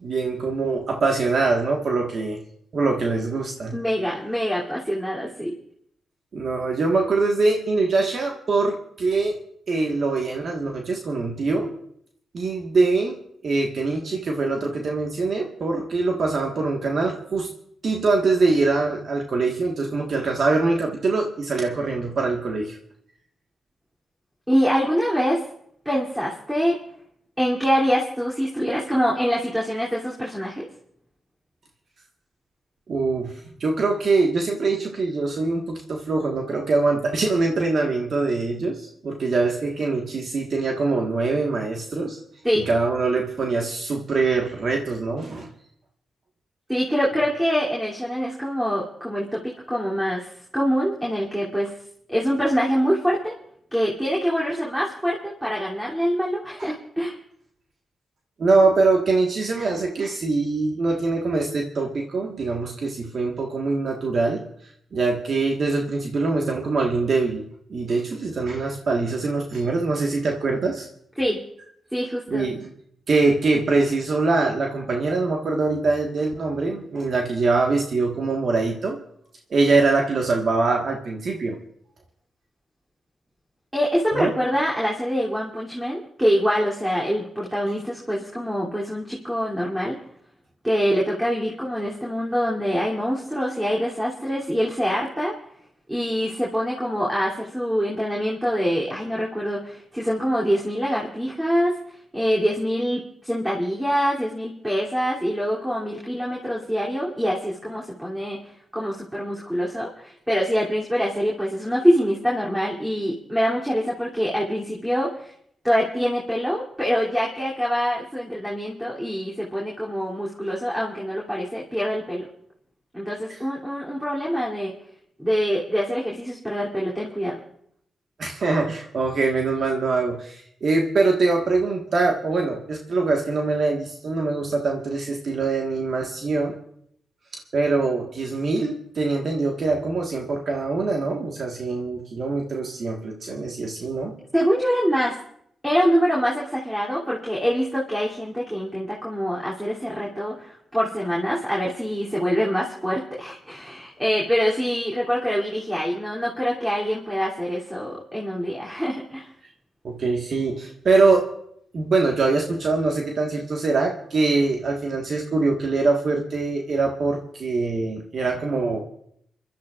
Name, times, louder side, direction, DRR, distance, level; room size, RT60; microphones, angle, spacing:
voice 1, 0.0-2.4 2.7-3.7 6.3-9.3 9.7-11.7 12.3-13.1 13.4-17.5 17.8-22.8 32.9-33.3 33.6-42.2 42.7-45.5 56.6-56.7 58.4-64.4 64.9-67.4 67.7-70.9 72.3-72.6 73.1-79.0 79.5-81.6 84.1-84.3 128.2-136.5 137.5-144.1 159.8-161.2 161.7-168.8, right 3 dB, 60° right, 1 dB, 1.5 m, -23 dB
voice 2, 3.7-5.5 24.5-25.4 25.8-26.8 27.4-30.7 42.4-42.7 46.7-51.7 52.1-53.3 53.7-57.2 71.2-71.4 71.9-72.5 83.7-90.0 90.6-95.3 95.9-101.8 102.1-108.4 108.7-115.3 115.6-122.3 122.9-124.7 125.2-127.4 144.3-145.1 145.6-159.3, equal, 10° right, -5 dB, 2.9 m, -25 dB
29.0 x 12.0 x 2.5 m, 0.70 s
supercardioid pair, 45°, 0 cm